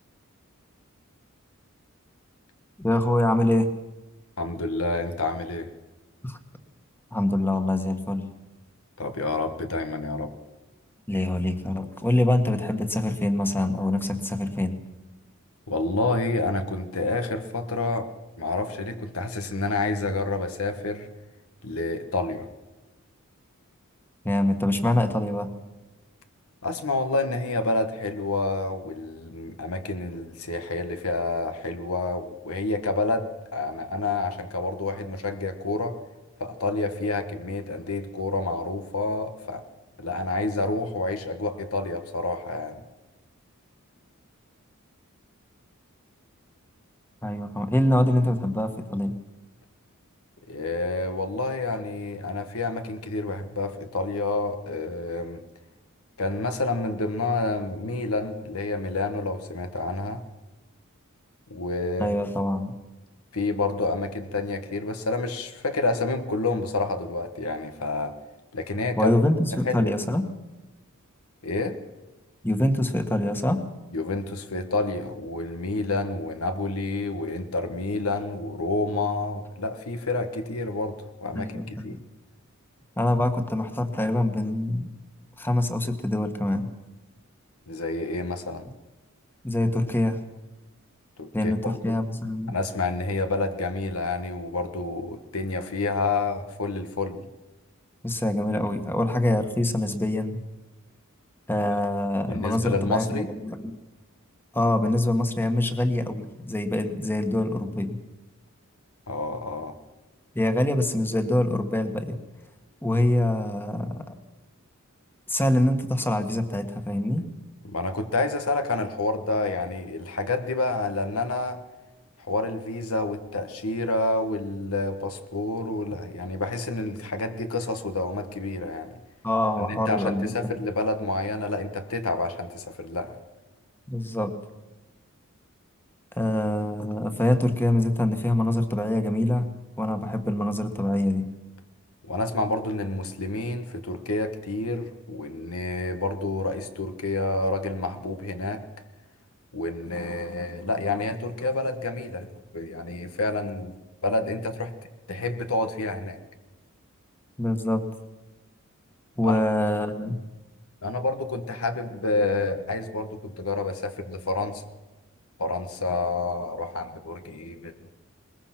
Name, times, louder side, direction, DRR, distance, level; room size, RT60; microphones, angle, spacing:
voice 1, 2.8-3.7 6.2-6.4 7.1-8.3 11.1-14.8 24.2-25.5 47.2-49.2 62.0-62.7 69.0-70.3 72.4-73.7 81.3-82.0 83.0-84.9 85.4-86.7 89.4-90.2 91.3-92.6 98.0-100.4 101.5-103.7 104.5-108.0 110.3-112.2 112.8-114.0 115.3-117.3 129.2-130.5 133.9-134.4 136.2-139.5 139.8-141.3 157.4-157.9 159.2-160.2, left 1 dB, 10° left, 7 dB, 1.5 m, -25 dB
voice 2, 4.4-5.7 9.0-10.3 15.7-18.1 18.4-21.1 21.6-22.5 26.6-36.0 36.4-39.6 40.0-42.8 50.5-55.4 56.2-60.2 61.5-62.2 63.3-68.1 68.5-69.1 69.5-69.9 71.4-71.8 73.9-81.5 81.8-82.0 87.7-88.7 91.2-92.0 92.5-97.2 102.3-103.3 109.1-109.8 117.7-121.6 122.2-129.0 129.7-133.2 142.0-148.6 149.5-152.3 152.5-153.8 154.0-154.7 155.1-156.2 159.2-159.4 160.8-164.6 165.4-167.9, left 2 dB, 85° left, 8 dB, 1.5 m, -28 dB
21.0 x 20.5 x 6.0 m, 1.1 s
head